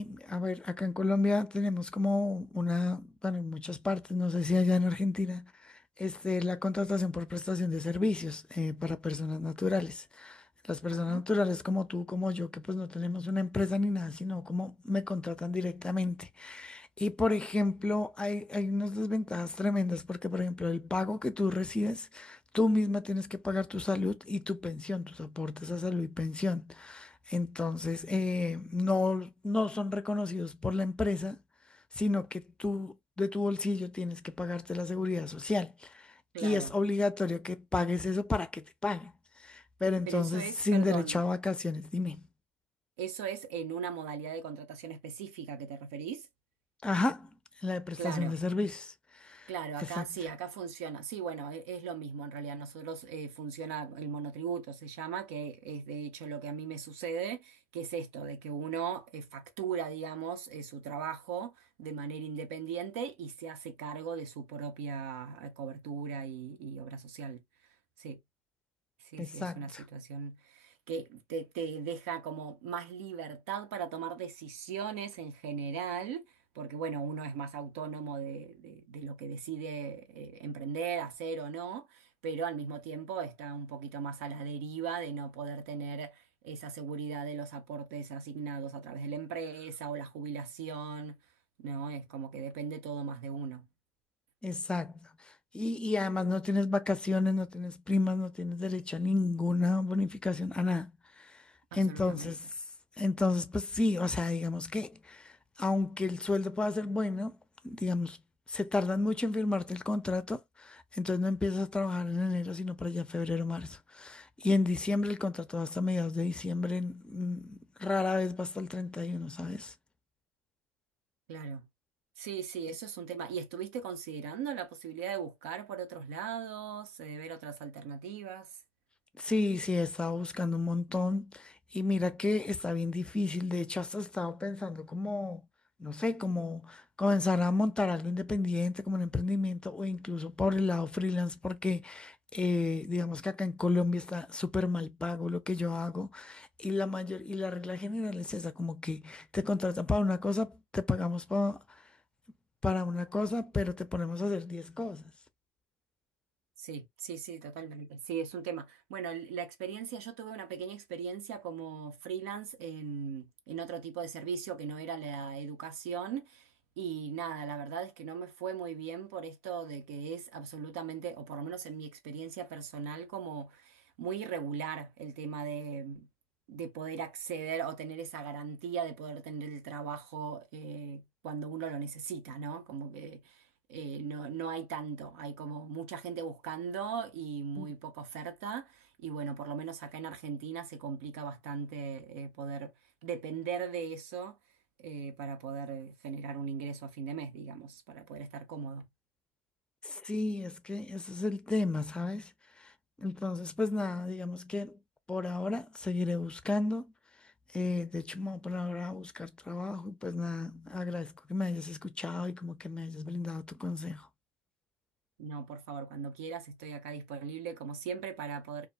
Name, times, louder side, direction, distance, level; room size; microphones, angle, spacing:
voice 1, 0.0-31.4 31.9-36.1 36.4-39.1 39.4-42.2 46.8-47.3 47.6-48.9 49.2-49.5 50.0-50.1 69.2-69.8 94.4-95.1 95.5-100.9 101.2-101.3 101.7-102.5 103.0-105.3 105.6-107.4 107.6-108.2 108.5-119.7 129.2-135.4 135.8-151.6 152.6-155.1 187.6-187.7 199.8-202.3 203.0-204.8 205.1-206.9 207.5-214.1, left 3 dB, 15° left, 0.4 m, -31 dB
voice 2, 10.9-11.2 36.3-36.7 40.1-41.2 43.0-46.3 48.0-48.4 49.5-67.4 68.0-68.2 69.0-76.3 76.5-91.1 91.6-93.7 101.7-102.4 121.3-121.7 122.2-128.5 156.6-166.5 166.8-176.1 176.5-192.7 193.0-194.4 194.8-198.9 215.2-218.7, right 6 dB, 90° right, 0.6 m, -38 dB
2.3 x 2.1 x 2.7 m
supercardioid pair, 85°, 7 cm